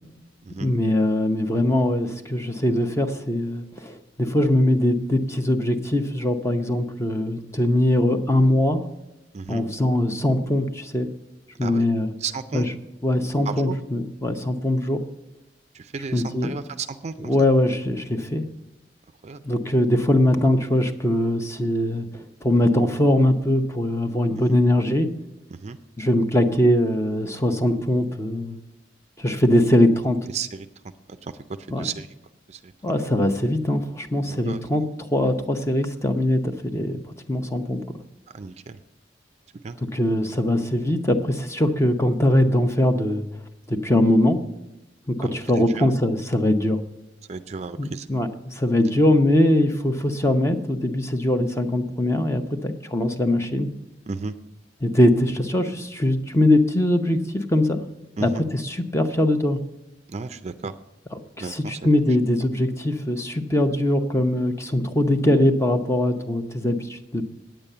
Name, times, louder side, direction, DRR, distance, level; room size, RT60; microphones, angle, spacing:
voice 1, 0.6-8.8 9.5-11.1 11.6-12.1 12.5-12.7 13.0-15.0 16.1-16.5 17.2-18.4 19.4-25.1 26.0-28.6 29.2-30.2 31.7-31.9 32.8-37.0 37.3-37.8 39.8-43.2 43.7-44.4 45.1-46.8 47.8-53.7 54.8-57.8 58.2-59.6 61.4-67.2, left 1 dB, 15° left, 7 dB, 0.7 m, -21 dB
voice 2, 12.2-12.6 13.5-13.7 15.7-17.3 19.2-19.4 25.5-25.8 30.3-30.7 31.1-31.3 31.7-32.1 32.5-32.7 34.3-34.6 38.3-38.8 39.6-39.8 45.2-45.8 47.3-48.1 54.1-54.4 58.2-58.4 60.1-60.7 61.4-61.7, right 5 dB, 35° right, 10 dB, 0.4 m, -33 dB
9.1 x 8.7 x 6.7 m, 0.93 s
head